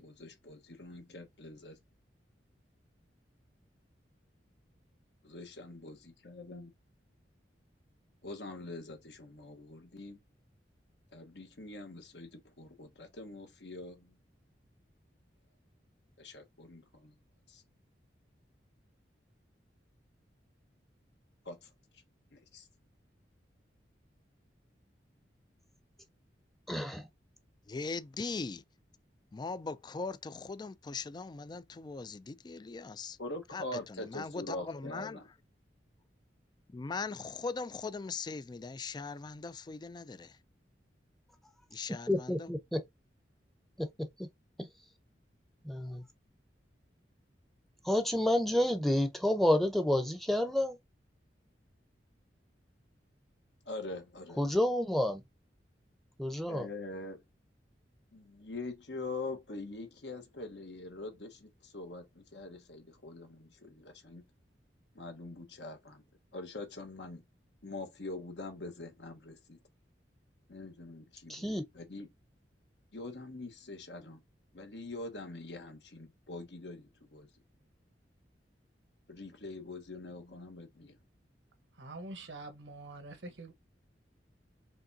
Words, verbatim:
گذاشت بازی ران کرد، لذت گذاشتن بازی کردن، بازم لذتشون ما بردیم. تبریک میگم به سایت پرقدرت مافیا. تشکر میکنم از گادفادر. نیکست. جدی ما با کارت خودم پشدم اومدن تو بازی، دیدی الیاس؟ برو حقتونه. من گفتم آقا من من خودم خودم سیو میدم، این شهروندا فایده نداره، این شهروندا حاجی من جای دیتا وارد بازی کردم. آره آره. کجا اومد؟ کجا؟ یه جا به یکی از پلیرها داشتید صحبت میکردی، خیلی خودمونی شدی، قشنگ معلوم بود شهرونده. آره شاید چون من مافیا بودم به ذهنم رسید، نمیدونم کی, کی؟ بود ولی یادم نیستش الان، ولی یادمه یه همچین باگی دادی تو بازی. ریپلی بازی رو نگاه کنم بهت میگم. همون شب معارفه که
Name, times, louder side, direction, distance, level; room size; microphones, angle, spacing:
voice 1, 0.0-1.7 5.2-6.7 8.2-10.2 11.1-14.1 16.2-17.1 17.5-17.6 21.4-21.6 22.3-22.7 33.2-35.3 53.7-54.4 56.5-57.2 58.1-64.2 64.9-66.0 66.3-67.2 67.6-69.6 70.5-71.5 71.7-72.1 72.9-74.2 74.5-77.3 79.1-81.0, left 2 dB, 70° left, 1.3 m, -44 dB
voice 2, 26.7-27.0 42.1-42.8 43.8-44.1 45.6-46.0 47.8-50.8 54.4-55.2 56.2-56.7 71.3-71.6, left 1 dB, ahead, 0.7 m, -29 dB
voice 3, 27.7-28.6 29.3-33.2 33.5-35.2 36.7-40.3 41.7-42.5, left 4 dB, 25° left, 0.3 m, -40 dB
voice 4, 81.7-83.5, right 2 dB, 90° right, 1.2 m, -45 dB
5.1 x 3.6 x 2.7 m
head